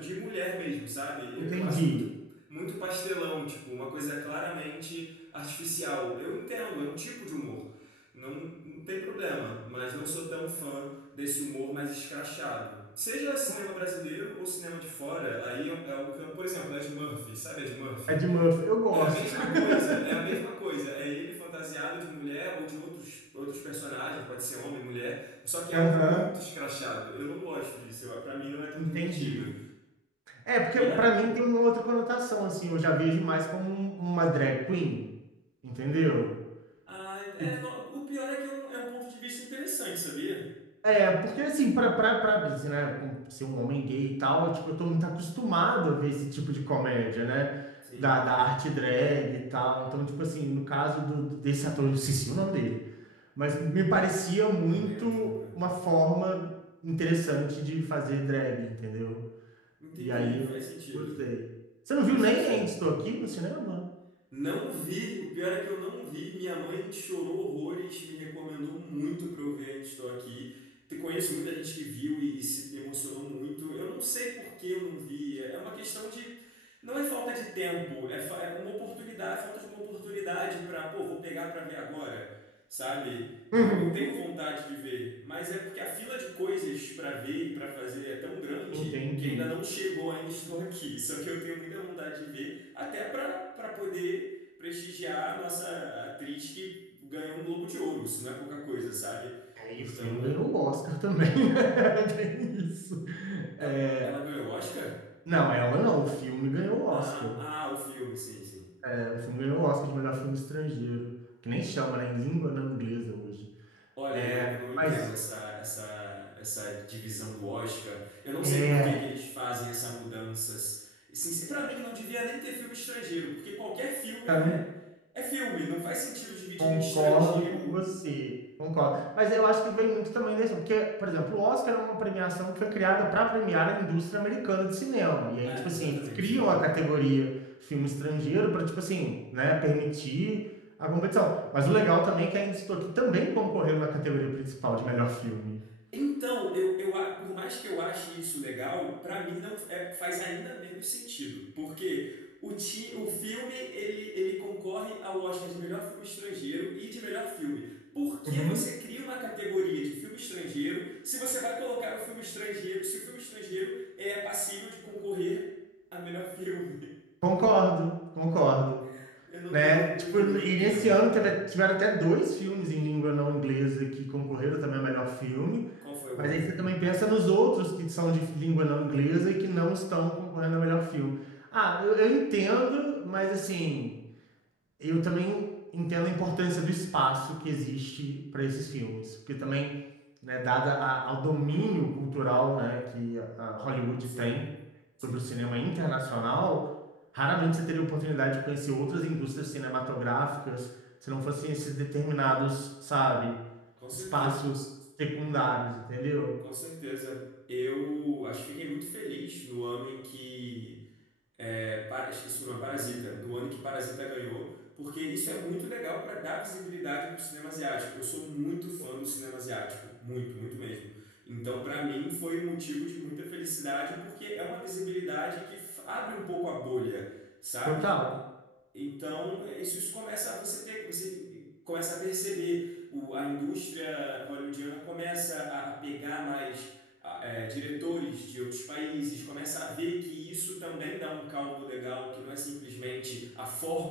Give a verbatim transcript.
de mulher mesmo, sabe? Entendi. Eu acho muito, muito pastelão, tipo, uma coisa claramente artificial. Eu entendo, é um tipo de humor. Não, não tem problema, mas não sou tão fã desse humor mais escrachado. Seja cinema brasileiro ou cinema de fora, aí é o campo, por exemplo, Ed Murphy, sabe Ed Murphy? Ed Murphy, eu gosto. É a mesma coisa, é a mesma coisa. É ele fantasiado de mulher ou de outros, outros personagens, pode ser homem, mulher, só que é uhum. muito escrachado. Eu não gosto disso, eu, pra mim não é tão entendido. É, porque é. pra mim tem uma outra conotação, assim, eu já vejo mais como uma drag queen, entendeu? Ah, é, não, o pior é que é um ponto de vista interessante, sabia? É, porque assim, pra, pra, pra assim, né, ser um homem gay e tal, tipo, eu tô muito acostumado a ver esse tipo de comédia, né? Da, da arte drag e tal. Então, tipo assim, no caso do, desse ator, eu não sei se o nome dele, mas me parecia muito uma forma interessante de fazer drag, entendeu? Entendi, e aí, faz sentido. Gostei. Você não viu nem Estou Aqui no cinema? Não vi, o pior é que eu não vi. Minha mãe chorou horrores, me recomendou muito pra eu ver Estou Aqui. Eu conheço muita gente que viu e se emocionou muito. Eu não sei por que eu não vi. É uma questão de... Não é falta de tempo, é, é uma oportunidade, falta de uma oportunidade pra, pô, vou pegar pra ver agora, sabe? Uhum. Eu tenho vontade de ver, mas é porque a fila de coisas pra ver e pra fazer é tão grande Entendi. que ainda não chegou, ainda estou aqui. Só que eu tenho muita vontade de ver, até pra, pra poder prestigiar a nossa atriz que ganhou um Globo de Ouro, isso não é pouca coisa, sabe? É isso, então, ganhou o Oscar também, é isso. É... Ela ganhou o Oscar? Não, ela não, o filme ganhou o Oscar. Ah, ah, o filme, sim, sim. É, o filme ganhou o Oscar de melhor filme estrangeiro, que nem chama, né, em língua não inglesa hoje. Olha, é, eu não mas... entendo essa, essa, essa divisão do Oscar, eu não sei é... por que eles fazem essa mudança. Assim, pra mim não devia nem ter filme estrangeiro, porque qualquer filme é, né, é filme, não faz sentido dividir em estrangeiro. Concordo com você, concordo. Mas eu acho que vem muito também desse, porque, por exemplo, o Oscar é uma premiação que foi criada para premiar a indústria americana de cinema. E aí, é, tipo assim, eles criam a categoria filme estrangeiro para, tipo assim, né, permitir a competição. Mas o legal também é que a Estou Aqui também concorreu na categoria principal de melhor filme. Então, eu, eu, por mais que eu ache isso legal, pra mim não é, faz ainda menos sentido. Porque o, ti, o filme, ele, ele concorre ao Oscar de melhor filme estrangeiro e de melhor filme. Por que uhum. você cria uma categoria de filme estrangeiro se você vai colocar o filme estrangeiro, se o filme estrangeiro é passível de concorrer a melhor filme? Concordo, concordo. Né? Tipo, e nesse ano teve, tiveram até dois filmes em língua não inglesa que concorreram também ao melhor filme. Qual foi o Mas aí você também pensa nos outros que são de língua não inglesa e que não estão concorrendo ao melhor filme. Ah, eu, eu entendo, mas assim, eu também entendo a importância do espaço que existe para esses filmes. Porque também, né, dada a, ao domínio cultural, né, que a Hollywood tem sobre o cinema internacional, raramente você teria a oportunidade de conhecer outras indústrias cinematográficas se não fossem esses determinados, sabe, espaços secundários, entendeu? Com certeza. Eu acho que fiquei muito feliz no ano em que, é, acho que isso não é Parasita, no ano que Parasita ganhou, porque isso é muito legal para dar visibilidade para o cinema asiático. Eu sou muito fã do cinema asiático, muito, muito mesmo. Então, para mim, foi um motivo de muita felicidade, porque é uma visibilidade que abre um pouco a bolha, sabe? Total. Então, isso, isso começa a você ter, você começa a perceber, o, a indústria hollywoodiana começa a pegar mais é, diretores de outros países, começa a ver que isso também dá um caldo legal, que não é simplesmente a forma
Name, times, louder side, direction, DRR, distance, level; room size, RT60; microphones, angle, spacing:
voice 1, 0.0-2.1 2.5-18.2 18.9-29.6 30.8-31.0 36.9-40.5 47.9-48.2 54.7-55.6 59.8-61.2 62.1-62.7 64.3-82.3 82.7-94.3 94.6-100.4 103.6-105.0 106.9-108.7 114.0-124.6 125.1-127.8 135.4-136.3 145.9-165.5 165.9-166.9 168.9-171.0 175.8-176.4 194.1-194.5 195.0-195.2 203.8-204.5 206.4-210.8 211.4-227.9 228.7-236.7 237.0-243.9, equal, 30° right, -3 dB, 0.6 m, -36 dB
voice 2, 1.4-2.1 18.1-20.2 25.7-26.3 28.8-29.5 30.5-35.1 35.6-36.4 37.4-37.5 40.8-47.7 48.0-52.8 53.4-56.5 56.8-59.2 60.0-60.6 60.9-61.4 61.9-63.9 83.5-84.1 88.7-89.4 99.6-104.1 105.3-107.3 108.8-111.1 111.4-113.4 114.1-114.5 114.8-115.0 118.4-119.0 124.3-124.6 126.6-128.3 128.6-140.5 140.8-145.6 158.3-158.6 167.2-168.8 169.5-175.6 176.2-183.9 184.8-189.8 190.2-194.5 195.0-196.7 197.1-200.7 201.0-203.4 203.9-204.5 205.0-206.4 227.7-228.1, right 2 dB, 90° right, 2 dB, 0.4 m, -28 dB
2.4 x 2.4 x 3.0 m, 0.94 s
head